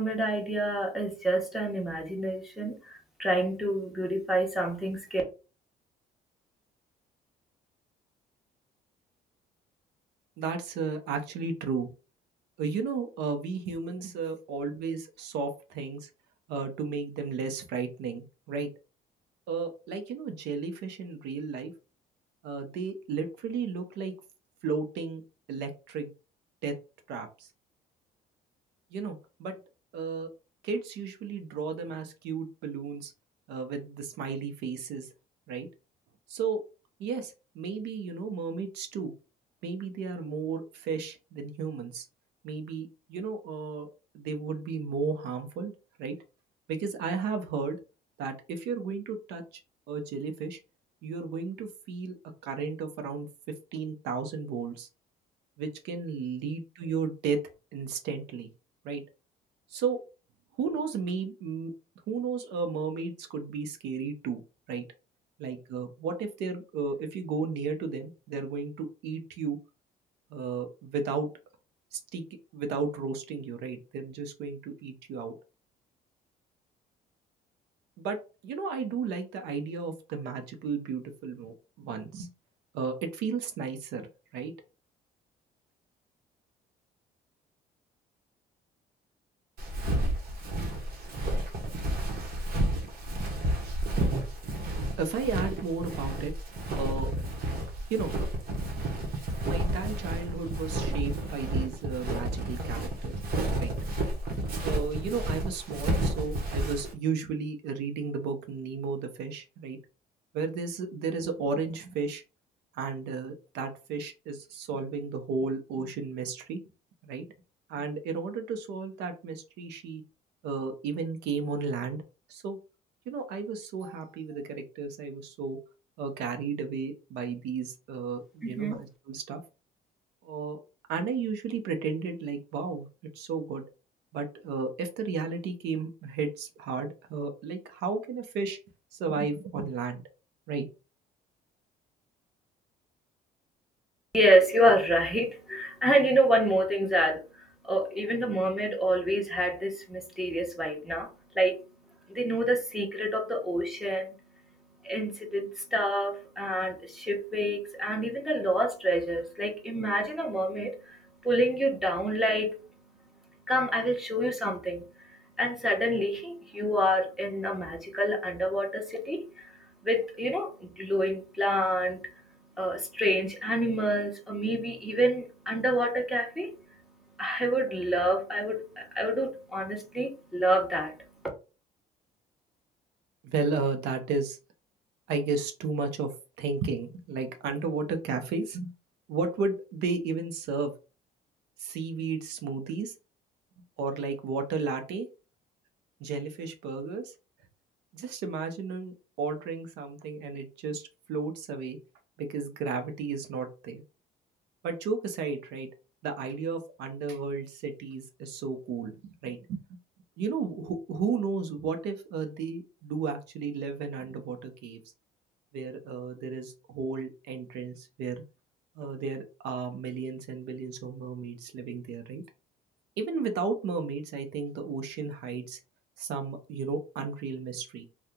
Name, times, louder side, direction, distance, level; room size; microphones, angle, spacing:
voice 1, 0.0-5.2 128.4-128.8 144.1-151.6 152.1-154.2 154.8-162.6 163.5-172.3 172.6-176.8 177.2-181.2, right 1 dB, ahead, 1.1 m, -28 dB
voice 2, 10.4-11.9 12.6-16.1 16.5-18.7 19.5-21.7 22.4-24.1 24.6-25.2 25.5-26.1 26.6-26.8 27.1-27.5 28.9-29.5 29.9-30.3 30.6-33.1 33.5-35.1 35.5-35.7 36.3-36.6 37.0-39.1 39.6-42.0 42.4-43.9 44.1-45.7 46.0-46.2 46.7-47.8 48.2-49.4 49.9-50.6 51.0-52.2 52.4-53.3 53.7-54.9 55.6-57.4 57.7-58.5 58.8-59.0 59.7-60.0 60.6-61.7 62.1-64.4 64.7-64.8 65.4-69.6 70.3-71.3 71.9-72.2 72.5-75.3 78.0-78.2 78.4-82.3 82.7-84.5 95.0-96.3 96.8-97.1 97.9-98.1 99.4-103.2 103.6-103.7 104.6-109.8 110.3-112.2 112.7-116.6 117.0-117.2 117.7-120.0 120.4-122.0 122.3-122.6 123.1-125.6 126.0-129.4 130.2-130.6 130.9-132.9 133.1-133.6 134.1-138.6 138.9-140.0 140.5-140.7 183.2-184.4 185.1-186.1 186.4-188.7 189.1-190.7 191.6-192.9 193.8-195.1 196.0-197.1 197.9-201.8 202.2-203.8 204.6-205.7 206.0-209.8 210.2-214.8 215.5-218.2 218.8-222.2 223.0-225.6 226.0-227.8, right 5 dB, 85° right, 0.8 m, -33 dB
Walk footsteps, 89.6-106.9, right 1 dB, 60° right, 1.2 m, -31 dB
2.8 x 2.3 x 3.6 m
cardioid pair, 110°, 17 cm